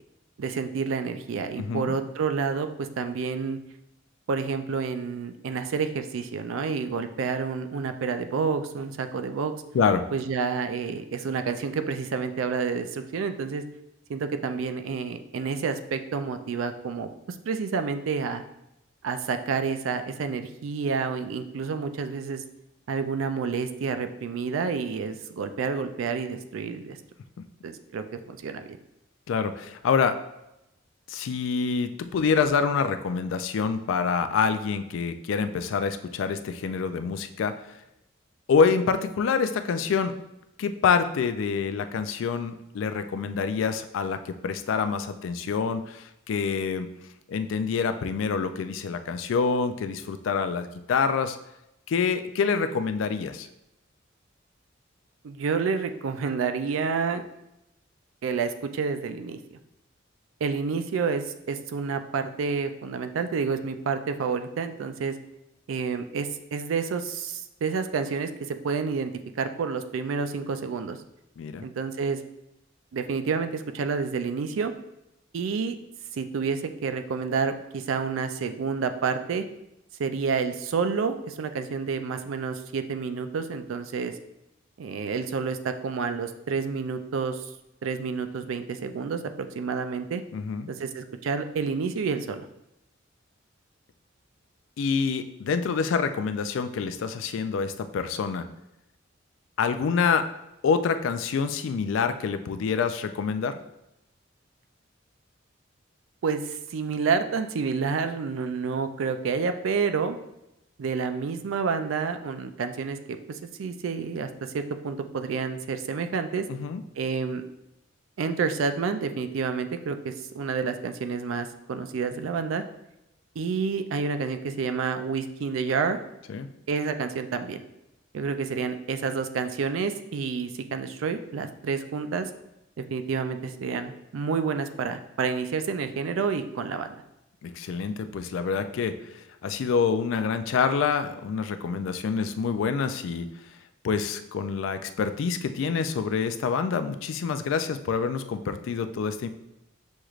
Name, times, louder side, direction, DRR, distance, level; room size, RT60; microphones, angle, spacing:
voice 1, 0.4-3.6 4.3-9.5 10.1-13.6 14.1-17.1 17.4-18.4 19.0-22.4 22.9-27.0 27.6-28.8 55.2-57.2 58.2-59.4 60.4-65.1 65.7-71.0 71.6-72.2 72.9-74.7 75.3-75.8 76.1-79.4 80.0-84.1 84.8-87.5 87.8-90.2 90.7-92.5 106.2-110.2 110.8-116.4 117.0-117.4 118.2-122.6 123.4-126.0 126.7-127.6 128.1-132.3 132.8-136.9, right 5 dB, 85° right, 9 dB, 0.4 m, -29 dB
voice 2, 1.6-1.9 9.7-10.0 27.4-27.5 29.3-30.2 31.1-37.5 38.5-40.2 40.6-46.9 47.3-51.4 51.9-53.5 71.4-71.6 90.3-90.7 94.8-98.5 99.6-100.3 100.6-103.6 116.5-116.8 126.3-126.5 137.4-143.3 143.8-149.3, left 5 dB, 70° left, 10 dB, 0.3 m, -26 dB
6.3 x 3.1 x 2.4 m, 0.88 s
head